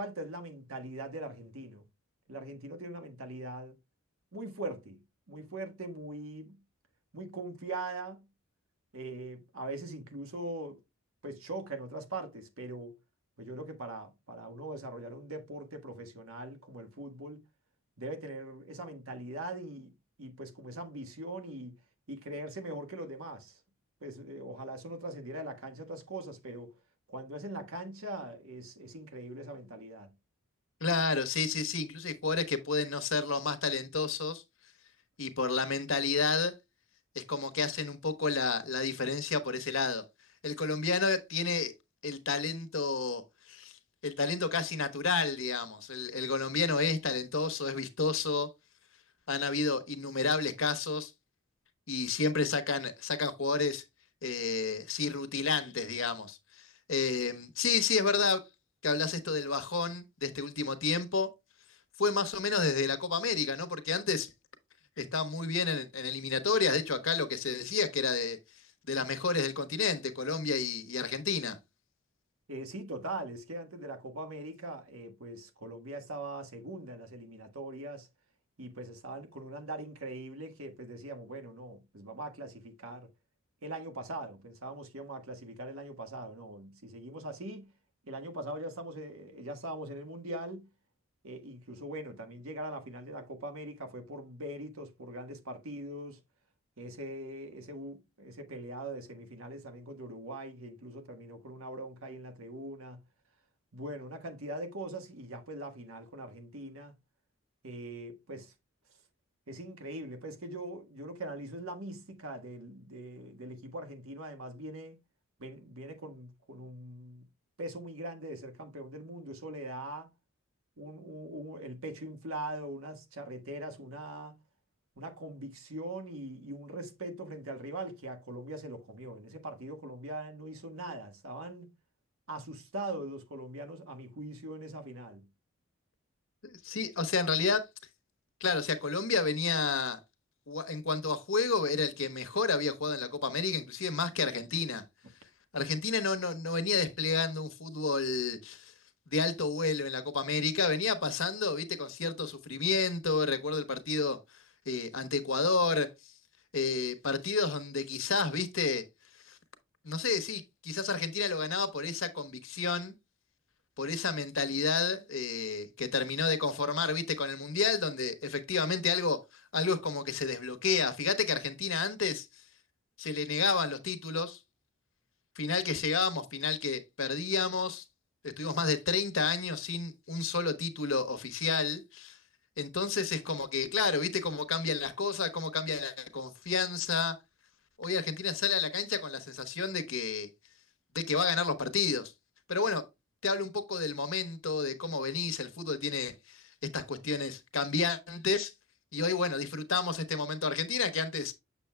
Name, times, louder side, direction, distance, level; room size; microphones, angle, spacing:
voice 1, 0.0-1.9 2.3-3.8 4.3-5.0 5.3-6.6 7.1-8.2 8.9-10.8 11.2-13.0 13.4-17.4 18.0-19.9 20.2-21.7 22.1-23.6 24.0-26.7 27.1-30.1 72.5-78.1 78.6-83.1 83.6-87.7 88.0-90.7 91.2-96.2 96.8-103.0 103.7-106.9 107.6-108.5 109.5-115.0 115.4-117.2 117.6-120.1 120.8-124.3 125.0-131.7 132.3-135.3, right 1 dB, 85° right, 1.4 m, -41 dB
voice 2, 30.8-34.4 35.2-36.5 37.1-40.0 40.4-41.7 42.0-43.2 43.5-43.7 44.0-48.5 49.3-51.1 51.9-53.8 54.2-58.4 58.8-61.3 62.0-64.3 65.0-68.4 68.9-71.6 136.4-137.6 138.4-140.0 140.5-144.8 145.5-148.7 149.1-154.2 154.7-155.9 156.5-158.8 159.3-159.4 159.8-162.9 163.8-169.2 169.5-172.3 173.0-174.4 175.4-177.8 178.4-182.2 182.6-187.1 187.8-190.3 190.9-192.1 192.5-192.8 193.2-196.4 196.7-198.5 198.9-201.3, left 4 dB, 75° left, 1.1 m, -30 dB
7.1 x 6.9 x 2.2 m
head